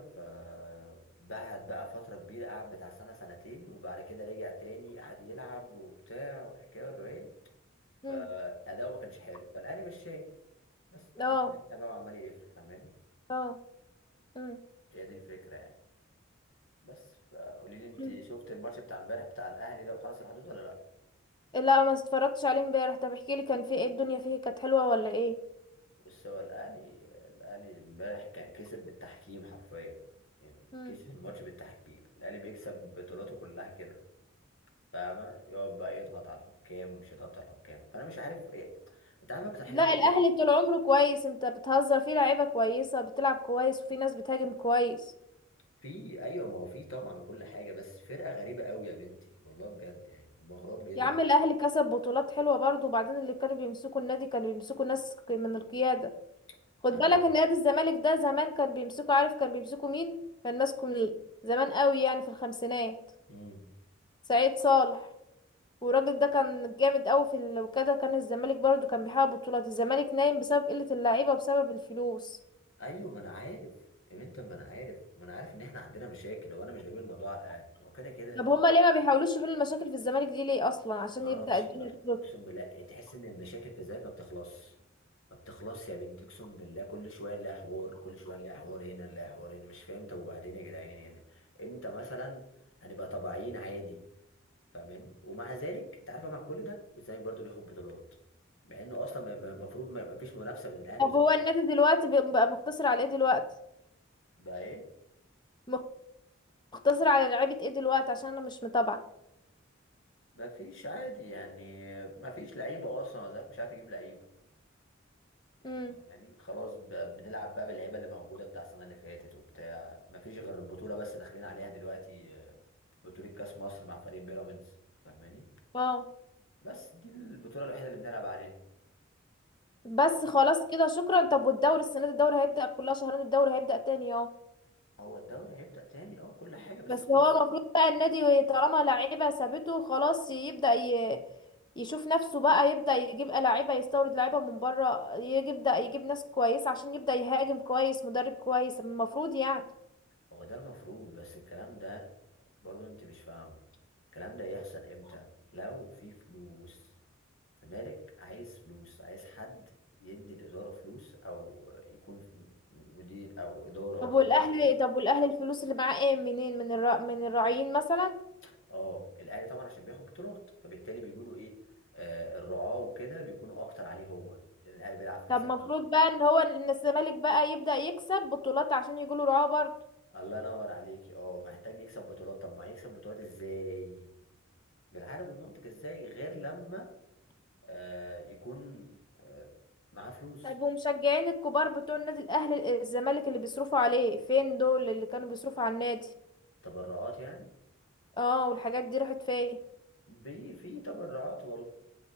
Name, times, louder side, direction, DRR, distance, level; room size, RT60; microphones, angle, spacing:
voice 1, 0.0-7.3 8.1-10.3 10.9-11.4 11.7-12.9 14.9-15.7 16.8-17.0 17.3-20.8 26.0-30.0 30.4-34.0 34.9-40.1 45.8-51.2 56.9-57.0 63.3-63.7 72.8-73.8 74.1-78.6 81.2-84.7 85.3-92.5 92.8-94.0 94.7-98.0 98.6-101.2 104.4-104.9 110.4-114.3 115.6-122.6 123.0-124.7 125.0-125.5 126.6-128.6 130.0-130.1 135.0-137.3 150.3-152.1 152.6-153.6 154.1-156.9 157.6-159.6 160.0-164.2 168.4-171.6 171.9-174.4 174.6-175.4 180.1-184.1 184.9-186.9 187.6-189.5 189.9-190.5 196.6-197.5 200.1-201.6, equal, 80° left, 4 dB, 2.1 m, -42 dB
voice 2, 11.2-11.5 13.3-13.6 14.4-14.6 18.0-18.2 21.5-25.4 30.7-31.0 39.7-45.0 51.0-55.0 55.3-56.1 56.8-60.2 60.4-61.1 61.4-63.0 64.3-65.1 65.8-72.4 78.4-82.2 101.0-103.5 105.7-105.8 106.8-109.0 115.6-115.9 125.7-126.0 129.8-134.3 136.9-141.2 141.8-149.6 164.0-168.1 175.3-179.7 190.4-196.0 198.2-199.6, left 3 dB, 25° left, 9 dB, 0.9 m, -28 dB
8.4 x 8.1 x 4.9 m, 0.82 s
head